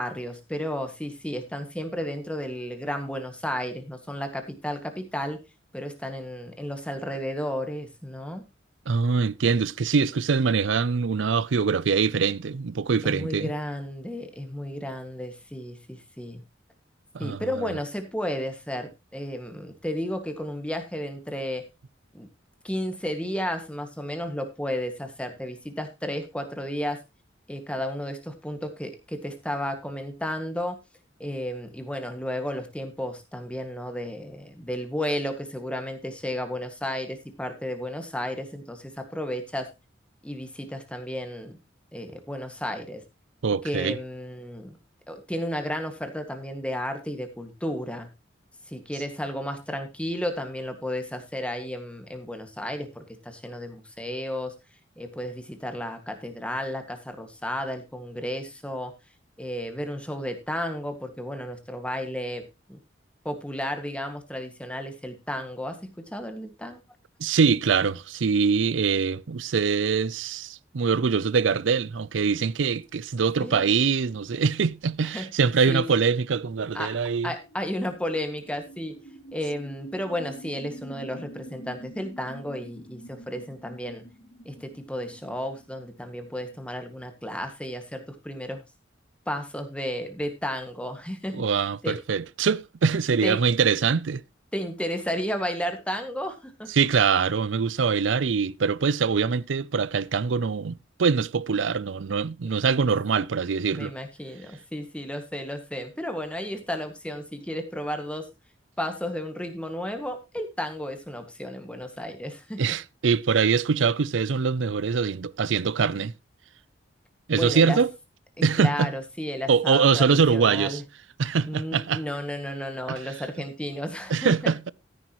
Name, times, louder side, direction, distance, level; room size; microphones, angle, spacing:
voice 1, 0.0-5.4 5.7-8.4 13.0-16.4 17.2-21.7 22.1-22.3 22.6-27.0 27.5-30.8 31.2-39.7 40.2-41.6 41.9-43.0 43.6-44.8 45.1-48.1 48.7-54.5 55.0-58.9 59.4-62.4 62.7-62.8 63.3-66.8 73.4-73.7 75.1-75.3 75.7-76.0 76.7-76.9 77.2-79.0 79.3-84.0 84.5-88.6 89.3-92.0 93.2-93.4 94.5-96.7 103.7-108.3 108.8-112.8 117.3-117.8 118.4-120.8 121.5-124.5, equal, 5° left, 1.8 m, -33 dB
voice 2, 8.9-13.5 17.1-17.7 43.4-44.0 67.2-77.3 91.3-94.2 96.7-103.9 112.6-116.1 117.3-117.9 118.4-118.9 119.5-120.8 121.2-122.0 122.9-123.0 124.1-124.7, right 5 dB, 90° right, 0.5 m, -23 dB
sound 1, 77.3-87.2, right 1 dB, 50° left, 2.3 m, -47 dB
13.5 x 10.0 x 3.0 m
head